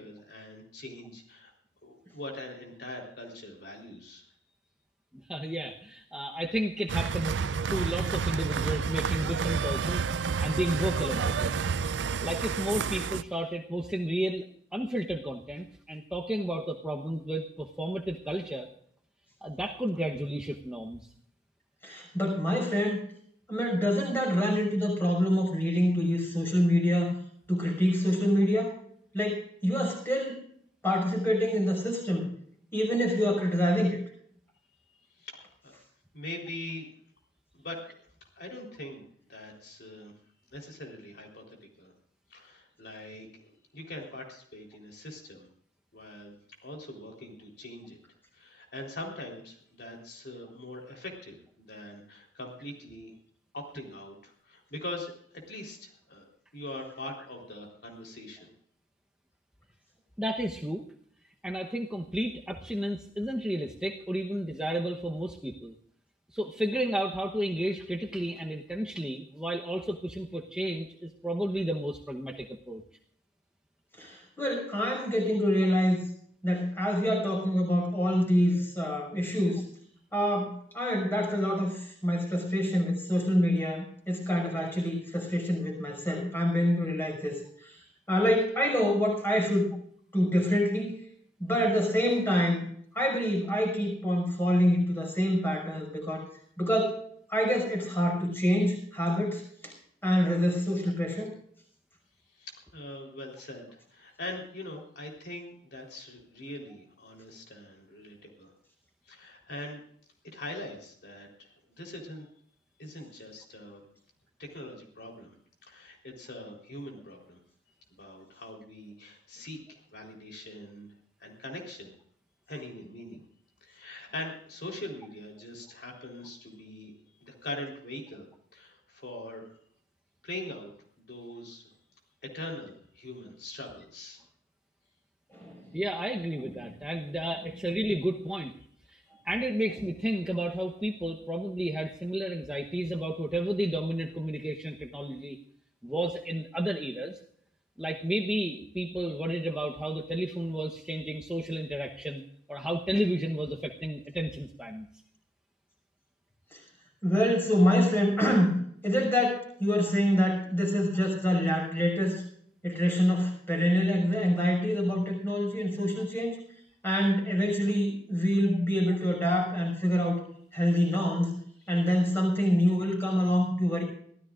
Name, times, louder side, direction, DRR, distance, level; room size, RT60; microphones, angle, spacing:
voice 1, 0.0-1.5 1.8-4.3 35.2-35.7 36.1-36.9 37.5-38.0 38.4-40.1 40.5-41.9 42.3-45.5 45.9-46.3 46.6-48.0 48.3-53.1 53.5-58.5 102.3-108.5 109.1-109.8 110.3-112.3 112.8-113.8 114.4-115.3 115.6-117.4 118.0-120.9 121.2-121.9 122.5-123.2 123.6-126.9 127.2-128.3 128.5-129.4 130.2-130.7 131.0-131.7 132.3-134.2, left 1 dB, 60° left, 0 dB, 3.9 m, -42 dB
voice 2, 5.3-11.5 12.2-14.4 14.7-18.7 19.4-21.1 60.2-60.8 61.4-65.7 66.3-72.8 135.7-138.5 138.9-145.4 145.8-147.1 147.8-152.2 152.5-154.9, right 1 dB, 5° right, 0 dB, 0.9 m, -32 dB
sound 1, 6.9-13.2, right 5 dB, 85° right, 0.5 m, -30 dB
voice 3, 21.8-23.0 23.5-27.1 27.5-28.7 29.1-30.4 30.8-32.3 32.7-34.0 74.0-76.0 76.4-79.6 80.1-87.8 88.1-89.7 90.1-90.9 91.4-92.7 92.9-96.3 96.6-99.7 100.0-101.3 135.3-135.6 156.5-156.6 157.0-158.6 158.8-162.2 162.6-166.4 166.8-170.2 170.5-171.4 171.7-173.8, equal, 10° left, 0 dB, 5.7 m, -26 dB
25.0 x 15.5 x 2.5 m, 0.63 s
head